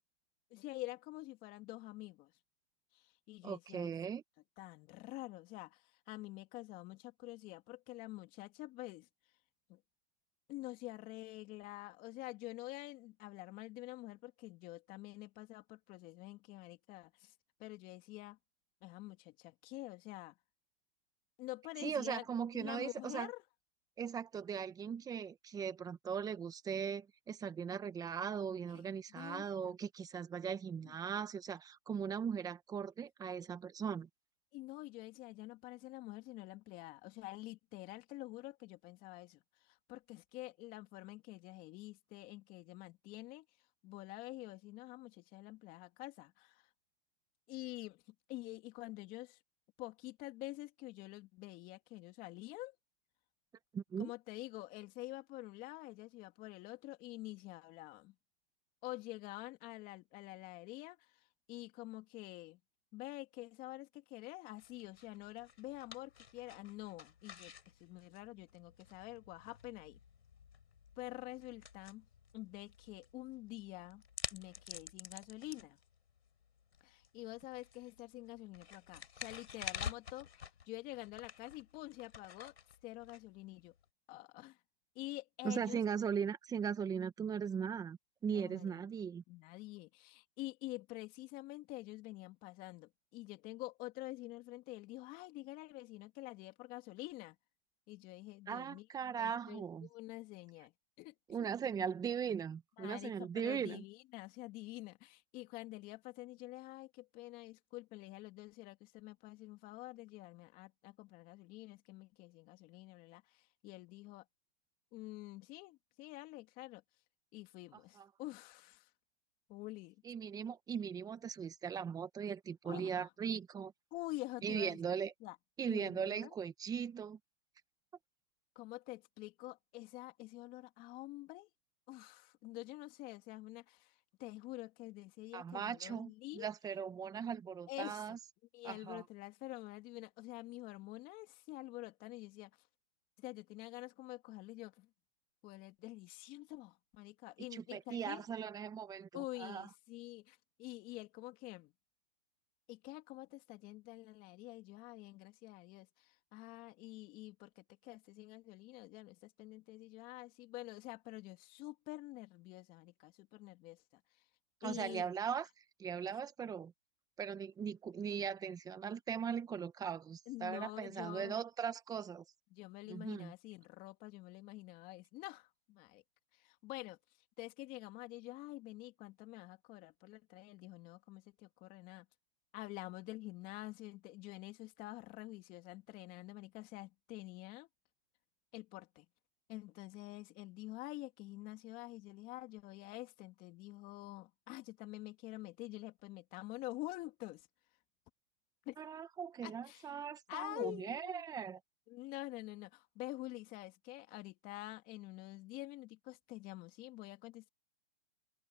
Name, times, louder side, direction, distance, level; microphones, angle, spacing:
voice 1, 0.5-2.3 2.9-3.9 4.6-9.1 9.7-9.8 10.5-17.3 17.6-18.4 18.8-20.3 21.4-22.2 22.5-23.4 28.7-28.8 29.1-29.7 34.5-43.4 43.8-46.7 47.5-49.4 49.8-52.7 54.0-58.1 58.8-61.2 61.5-62.6 62.9-67.5 67.8-70.0 71.0-72.0 72.3-74.0 74.3-75.8 76.8-82.5 82.8-83.7 84.1-84.6 84.9-85.8 88.2-88.9 89.3-97.4 97.9-98.9 99.2-99.6 99.9-100.7 101.0-101.5 102.8-114.2 114.9-116.8 117.3-118.9 119.5-120.0 122.6-123.1 123.9-124.8 125.2-125.4 125.7-126.4 128.6-131.5 131.9-133.9 134.2-136.5 137.7-138.2 138.5-142.5 143.2-144.9 145.4-148.2 149.1-151.7 152.7-164.0 164.6-165.1 170.3-171.4 172.5-176.0 176.3-177.0 177.4-182.1 182.5-187.7 188.5-189.1 189.5-197.5 198.7-198.8 199.4-199.9 200.3-201.2 201.9-207.5, left 19 dB, 25° left, 2.5 m, -48 dB
voice 2, 3.4-4.2 21.8-23.3 24.0-34.1 53.7-54.1 85.4-88.0 88.2-89.2 98.5-99.9 101.3-103.8 118.0-118.1 120.0-123.7 124.4-125.1 125.6-127.2 135.3-138.2 138.6-139.0 147.5-149.7 164.6-165.5 165.8-166.7 167.2-172.2 172.9-173.3 198.8-201.6, right 7 dB, 10° right, 1.4 m, -39 dB
sound 1, 64.6-83.8, left 7 dB, 85° left, 5.1 m, -50 dB
hypercardioid pair, 150°, 32 cm